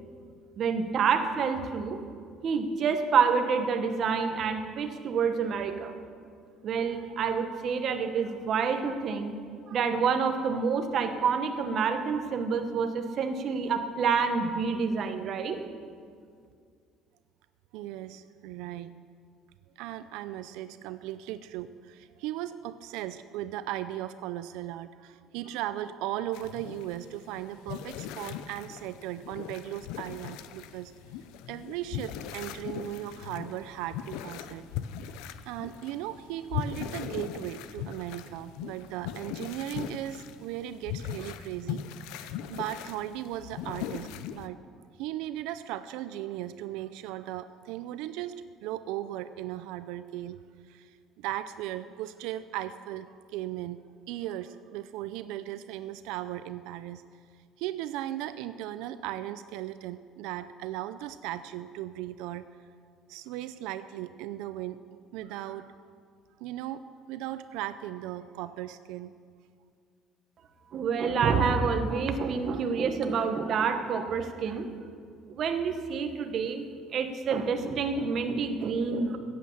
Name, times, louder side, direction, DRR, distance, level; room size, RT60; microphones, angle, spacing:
voice 1, 0.6-2.0 2.4-6.0 6.6-9.3 9.7-15.6 70.7-74.7 75.3-76.6 76.9-79.2, right 5 dB, 35° right, 7 dB, 1.0 m, -28 dB
voice 2, 17.7-18.9 19.8-30.9 31.5-34.7 35.5-41.8 42.1-44.6 45.0-48.3 48.6-50.4 50.7-53.8 54.1-57.0 57.6-62.4 63.1-64.8 65.1-65.8 66.4-66.8 67.1-69.2, right 13 dB, 85° right, 12 dB, 0.5 m, -37 dB
sound 1, 26.3-44.5, left 9 dB, 85° left, 0.6 m, -39 dB
15.5 x 8.5 x 7.1 m, 2.2 s
cardioid pair, 180°, 0 cm